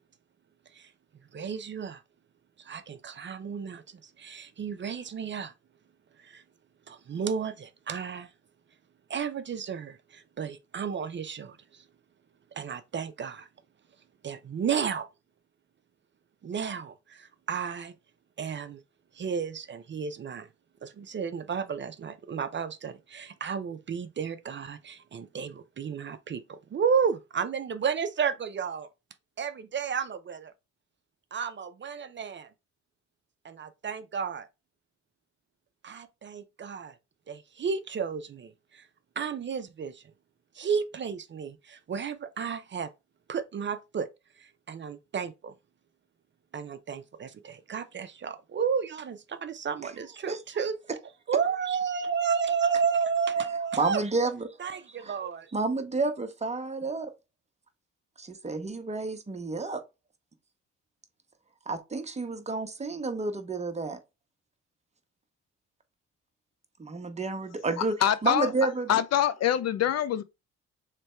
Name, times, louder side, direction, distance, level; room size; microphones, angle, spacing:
voice 1, 1.3-2.0 2.6-5.5 6.2-6.4 6.9-8.3 9.1-11.8 12.6-13.5 14.2-15.1 16.4-17.9 18.4-18.8 19.1-20.5 20.8-28.9 29.4-30.5 31.3-32.5 33.4-34.5 35.8-37.0 37.3-38.9 39.2-40.0 40.6-42.9 43.3-44.1 44.4-45.5 46.5-50.8 51.3-54.0 54.6-55.5, right 6 dB, 40° right, 0.6 m, -32 dB
voice 2, 53.8-54.6 55.0-55.2 55.5-57.1 58.2-59.8 61.7-64.0 66.8-68.0 68.2-68.9, right 3 dB, 20° right, 0.9 m, -30 dB
voice 3, 67.8-68.5 68.9-70.2, left 10 dB, 60° left, 0.5 m, -25 dB
3.3 x 3.2 x 4.3 m
cardioid pair, 90°, 30 cm